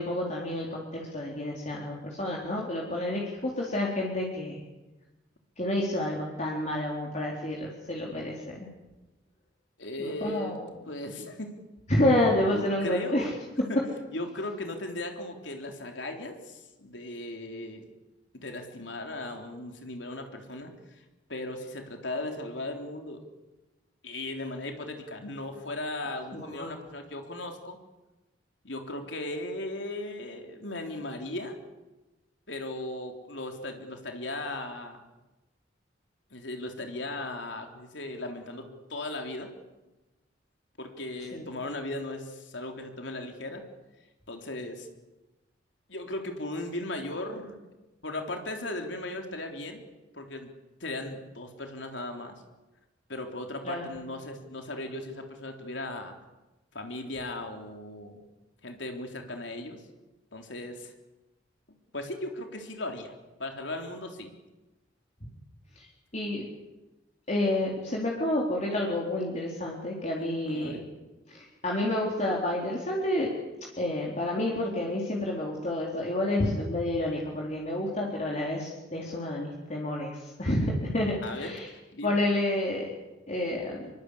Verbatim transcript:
un poco también el contexto de quiénes sean las dos personas, ¿no? Pero ponerle que justo sea gente que, que no hizo algo tan malo como para decir se lo merece. Eh, ¿Cómo? pues Debo ser yo un creo, hombre. yo creo que no tendría como que las agallas de, de lastimar a un animal, a una persona, pero si se tratara de salvar el mundo y de manera hipotética no fuera un familiar, una persona que yo conozco, yo creo que me animaría, pero lo, esta- lo estaría, lo estaría, ¿cómo se dice?, lamentando toda la vida porque Sí. tomar una vida no es algo que se tome a la ligera. Entonces, yo creo que por un bien mayor, por la parte esa del bien mayor estaría bien, porque serían dos personas nada más. Pero por otra parte, Claro. no sé, no sabría yo si esa persona tuviera familia o gente muy cercana a ellos. Entonces, pues sí, yo creo que sí lo haría. Para salvar el mundo, sí. Y eh, se me acaba de ocurrir algo muy interesante que a A mí, ver. a mí me gusta, va, interesante eh, para mí porque a mí siempre me gustó eso. Igual es medio irónico porque me gusta, pero a la vez es uno de mis temores. A ver, dime. Ponele,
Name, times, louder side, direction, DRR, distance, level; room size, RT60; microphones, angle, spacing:
voice 1, 0.0-4.6 5.6-8.7 10.0-10.7 11.9-13.3 26.3-26.7 41.3-41.4 53.7-53.9 65.8-65.9 66.1-66.5 67.3-70.8 71.3-73.3 73.8-81.7 82.0-82.9 83.3-83.9, left 1 dB, 40° left, -2 dB, 4.2 m, -29 dB
voice 2, 9.8-10.6 10.9-11.6 12.5-13.3 13.7-13.8 14.1-17.9 18.3-21.0 21.3-23.2 24.0-27.8 28.6-31.6 32.5-35.0 36.3-39.5 40.8-43.6 44.3-44.9 45.9-47.7 48.0-49.8 50.1-50.5 50.8-52.4 53.1-56.1 56.7-58.2 58.6-59.8 60.3-60.9 61.9-63.1 63.4-64.3 70.2-70.8 81.2-81.5 81.9-82.2, left 2 dB, 85° left, 4 dB, 3.7 m, -37 dB
25.5 x 23.0 x 8.5 m, 1.1 s
head